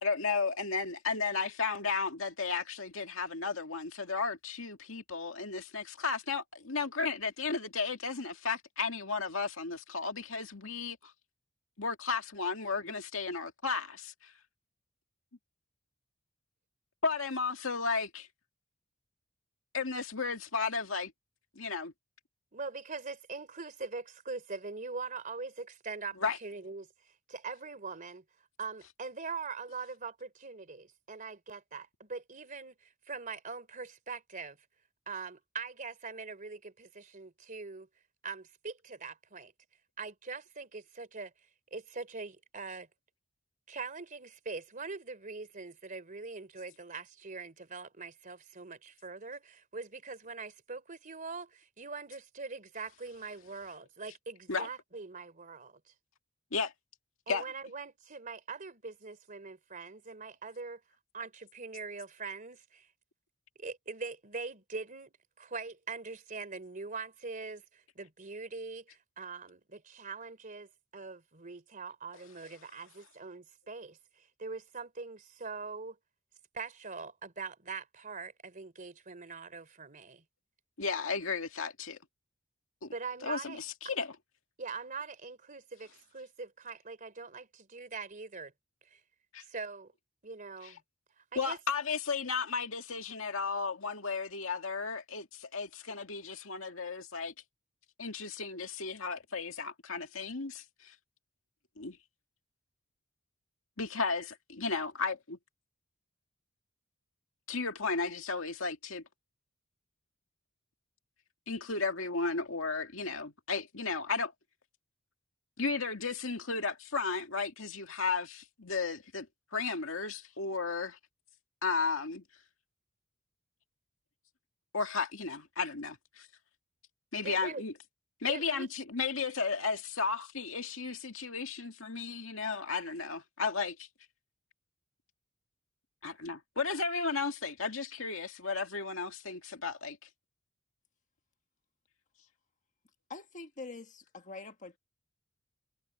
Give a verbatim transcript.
I don't know. And then and then I found out that they actually did have another one. So there are two people in this next class. Now, now, granted, at the end of the day, it doesn't affect any one of us on this call because we we're class one. We're going to stay in our class. But I'm also like in this weird spot of like, you know. Well, because it's inclusive, exclusive, and you want to always extend opportunities right. to every woman. Um, and there are a lot of opportunities, and I get that. But even from my own perspective, um, I guess I'm in a really good position to um, speak to that point. I just think it's such a it's such a uh, challenging space. One of the reasons that I really enjoyed the last year and developed myself so much further was because when I spoke with you all, you understood exactly my world, like exactly right. my world. Yeah. And yeah. when I went to my other business women friends and my other entrepreneurial friends, it, they they didn't quite understand the nuances, the beauty, um, the challenges of retail automotive as its own space. There was something so special about that part of Engage Women Auto for me. Yeah, I agree with that too. Ooh, but I'm that not was a mosquito. Yeah, I'm not an inclusive, exclusive kind. Like, I don't like to do that either. So, you know. I well, guess... obviously not my decision at all, one way or the other. It's it's going to be just one of those, like, interesting to see how it plays out kind of things. Because, you know, I, to your point, I just always like to include everyone or, you know, I, you know, I don't. You either disinclude up front, right, because you have the the parameters, or, um, or how, you know, I don't know. Maybe I'm, maybe I'm, too, maybe it's a, a softy issue situation for me. You know, I don't know. I like, I don't know. What does everyone else think? I'm just curious what everyone else thinks about like. I think that it's a great opportunity.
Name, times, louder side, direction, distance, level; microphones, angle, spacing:
voice 1, 0.0-11.0 11.8-14.3 17.0-18.3 19.7-21.1 21.6-21.9 26.2-26.4 54.5-54.7 56.5-56.7 57.3-57.4 80.8-82.0 82.8-82.9 83.2-84.2 89.3-89.4 90.6-90.7 91.4-97.3 98.0-100.9 101.8-102.0 103.8-105.4 107.5-109.0 111.5-114.3 115.6-119.3 119.5-121.0 121.6-122.2 124.7-126.3 127.1-127.7 128.2-133.9 136.0-140.0, left 4 dB, 75° left, 2.3 m, -34 dB
voice 2, 22.5-26.9 27.3-28.2 28.6-34.6 35.1-37.9 38.2-39.5 40.0-41.3 41.7-42.9 43.7-55.8 57.3-60.8 61.1-62.9 63.6-76.0 76.5-80.2 82.9-83.6 84.6-88.5 88.9-89.0 89.5-89.9 90.2-90.8 91.2-91.6 127.2-127.6 128.3-128.7, right 4 dB, 40° right, 3.2 m, -42 dB
voice 3, 143.1-144.8, left 3 dB, 40° left, 1.6 m, -45 dB
head